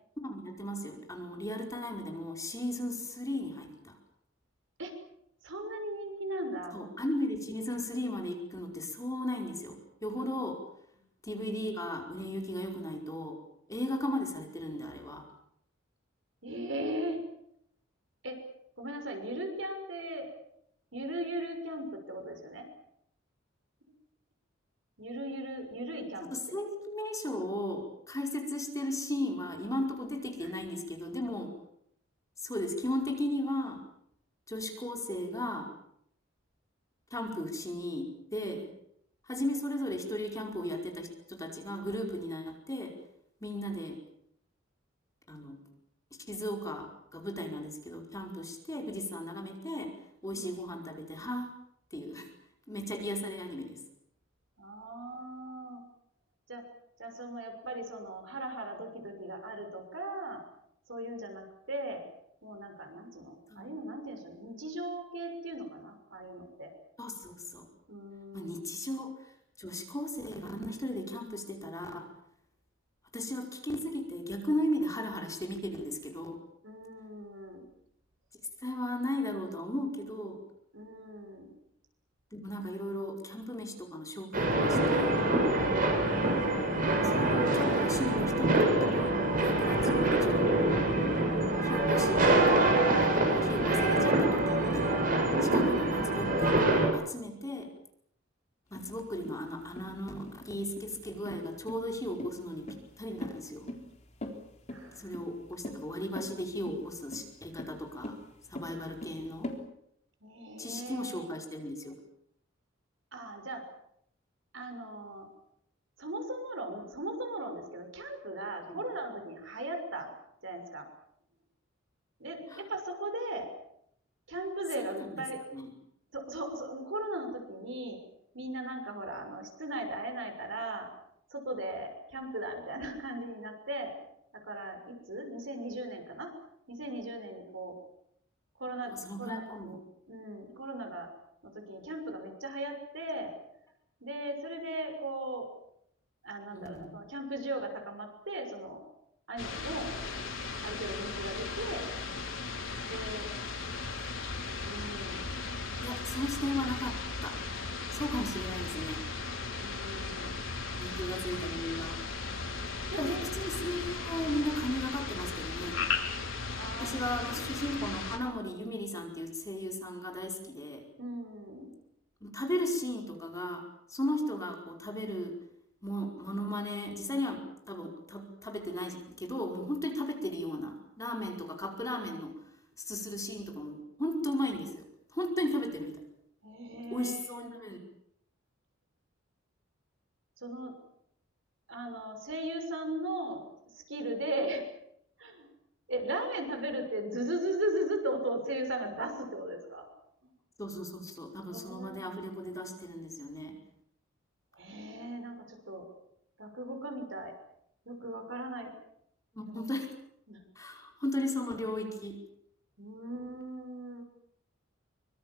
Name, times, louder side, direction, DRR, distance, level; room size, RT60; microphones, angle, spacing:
voice 1, 0.2-4.0 6.7-10.6 11.2-13.4 13.7-15.2 26.3-31.5 32.4-33.8 34.5-35.7 37.1-38.7 39.3-42.9 43.4-44.0 45.3-45.6 46.3-49.9 50.2-51.5 51.9-52.3 52.7-53.8 55.4-55.5 63.5-63.7 67.0-67.7 68.3-69.1 69.6-72.0 73.1-76.4 78.6-80.4 82.3-85.1 87.0-90.8 91.6-92.4 93.0-95.0 95.5-97.7 98.7-102.7 103.0-103.7 104.9-108.2 108.5-109.5 110.6-111.9 118.6-118.8 122.5-122.6 124.8-125.2 125.5-125.7 138.9-139.8 146.5-147.0 155.8-156.9 157.2-157.4 157.9-159.0 160.8-162.0 163.0-165.8 166.8-170.8 172.2-173.6 173.9-175.3 175.8-182.3 182.8-184.8 185.1-186.0 186.9-187.8 200.6-203.6 209.3-209.9 210.5-212.2, left 1 dB, 15° left, 2 dB, 5.0 m, -36 dB
voice 2, 5.4-6.8 16.4-17.2 18.2-18.3 18.8-20.3 20.9-22.6 25.0-26.3 50.3-50.5 54.6-55.8 56.5-56.6 57.0-60.4 60.9-62.0 62.4-66.7 67.9-68.6 76.6-77.6 80.7-81.5 95.4-95.8 104.7-105.1 110.2-111.3 113.1-113.6 114.5-115.3 116.0-120.1 120.4-120.8 122.2-123.5 124.3-125.4 126.1-128.0 128.3-130.9 131.3-133.9 134.4-136.3 136.7-137.7 138.6-138.9 139.2-139.8 140.1-141.1 141.7-143.3 144.0-145.4 146.2-148.8 149.3-149.9 150.6-151.9 152.9-153.3 154.6-155.3 159.6-160.4 160.8-161.0 162.9-163.2 166.5-167.7 171.0-171.7 186.4-187.5 190.4-190.7 191.7-193.4 193.7-194.6 195.2-195.5 195.9-199.9 201.4-202.0 204.5-205.3 205.7-205.8 206.4-207.3 207.9-208.7 209.5-209.7 210.3-210.4 212.8-214.0, right 1 dB, 70° right, 5 dB, 6.3 m, -38 dB
sound 1, 84.3-96.9, right 1 dB, 45° right, 7.4 m, -26 dB
sound 2, 98.7-109.6, left 1 dB, 35° left, 3.9 m, -42 dB
sound 3, 149.4-168.2, left 4 dB, 85° left, 5.0 m, -37 dB
25.0 x 25.0 x 7.4 m, 0.73 s
head